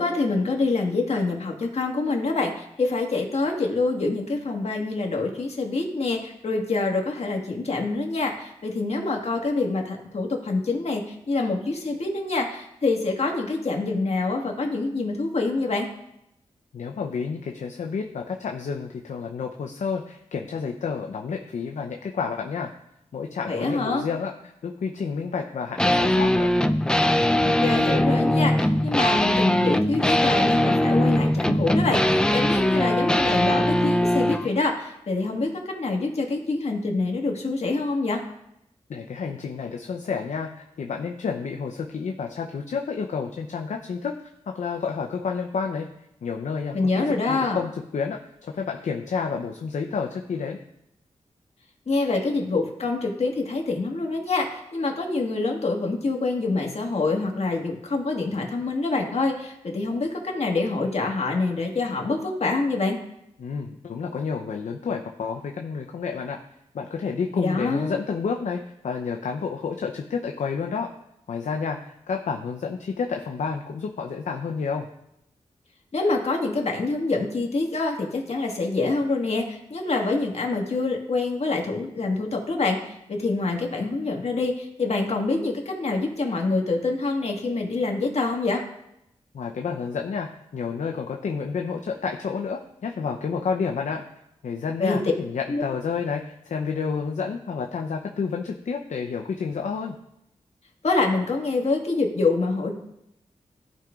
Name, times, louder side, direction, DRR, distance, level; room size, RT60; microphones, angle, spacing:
voice 1, 0.0-15.9 23.5-24.1 27.4-38.2 46.7-47.6 51.9-63.0 67.3-68.0 75.9-88.6 94.8-95.0 95.5-95.7 100.8-102.7, left 3 dB, 55° left, 1 dB, 1.6 m, -26 dB
voice 2, 16.7-22.7 23.1-24.3 24.6-26.5 38.9-44.1 44.5-45.9 46.2-50.6 63.4-66.4 66.7-70.9 71.3-74.9 89.3-94.0 94.4-99.9, left 5 dB, 70° left, 2 dB, 0.6 m, -30 dB
sound 1, 25.8-34.5, left 1 dB, 5° left, 0.4 m, -21 dB
13.5 x 5.0 x 2.4 m, 0.81 s
cardioid pair, 55°, 13 cm